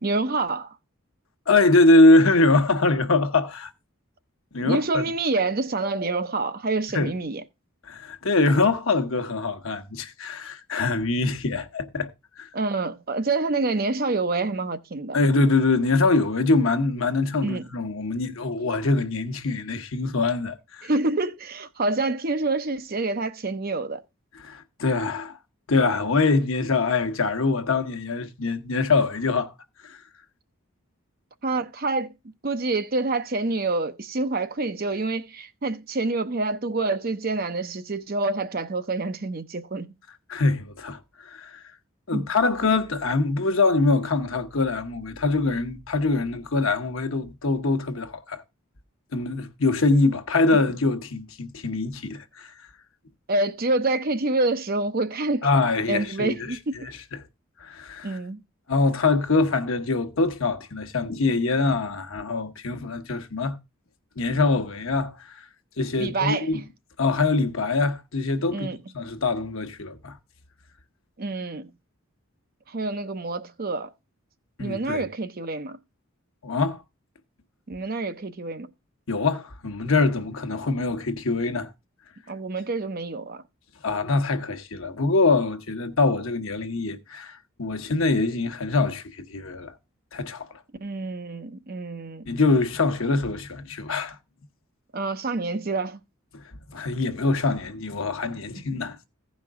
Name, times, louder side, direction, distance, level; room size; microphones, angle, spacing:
voice 1, 0.0-0.8 4.6-7.4 12.5-15.2 17.4-17.7 20.8-24.0 31.4-32.1 32.4-39.9 42.1-42.3 53.3-55.5 55.9-56.8 58.0-58.4 66.0-66.6 68.5-68.8 71.2-71.7 72.7-73.9 74.6-75.8 77.7-78.7 82.3-83.4 90.8-92.2 94.9-96.0, right 3 dB, 45° right, 0.7 m, -27 dB
voice 2, 1.5-3.7 4.5-5.0 6.9-7.1 7.9-12.1 12.4-12.5 15.1-20.9 24.4-25.4 25.7-29.5 29.8-30.0 40.3-41.6 42.1-48.4 49.1-52.5 55.4-56.9 57.6-58.2 58.7-63.6 64.2-65.4 65.8-66.6 67.0-68.7 68.9-70.2 74.6-75.0 76.4-76.8 79.1-81.7 83.8-89.7 90.1-90.5 92.3-94.2 96.3-96.4 96.7-99.0, left 3 dB, 70° left, 1.0 m, -23 dB
15.5 x 5.2 x 3.6 m
head